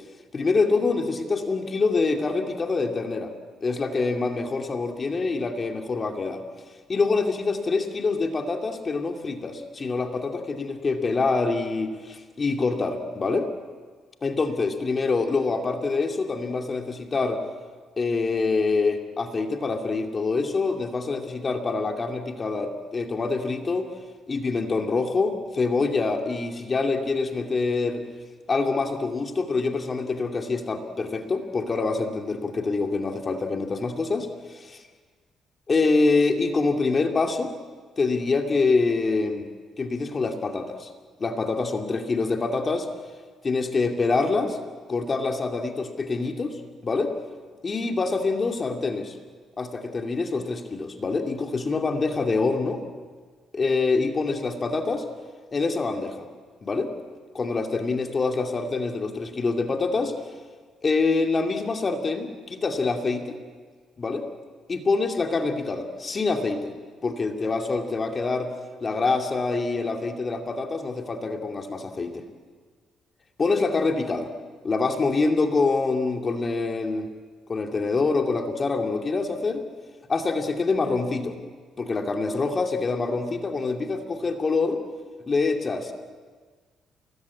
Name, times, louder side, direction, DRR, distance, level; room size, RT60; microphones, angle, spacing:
voice 1, 0.3-3.3 3.6-6.4 6.9-13.5 14.2-17.4 18.0-23.9 24.3-28.0 28.5-34.8 35.7-37.5 38.0-39.5 39.8-40.9 41.2-42.9 43.4-44.6 44.9-47.1 47.6-49.2 49.6-52.8 53.5-55.1 55.5-56.3 56.6-56.9 57.3-60.1 60.8-63.4 64.0-64.2 64.7-66.7 67.0-68.5 68.8-72.2 73.4-74.3 74.6-77.1 77.5-79.6 80.1-81.4 81.8-84.8 85.3-85.9, left 3 dB, 35° left, 4 dB, 2.5 m, -25 dB
29.0 x 20.5 x 8.5 m, 1.5 s
cardioid pair, 90°, 0 cm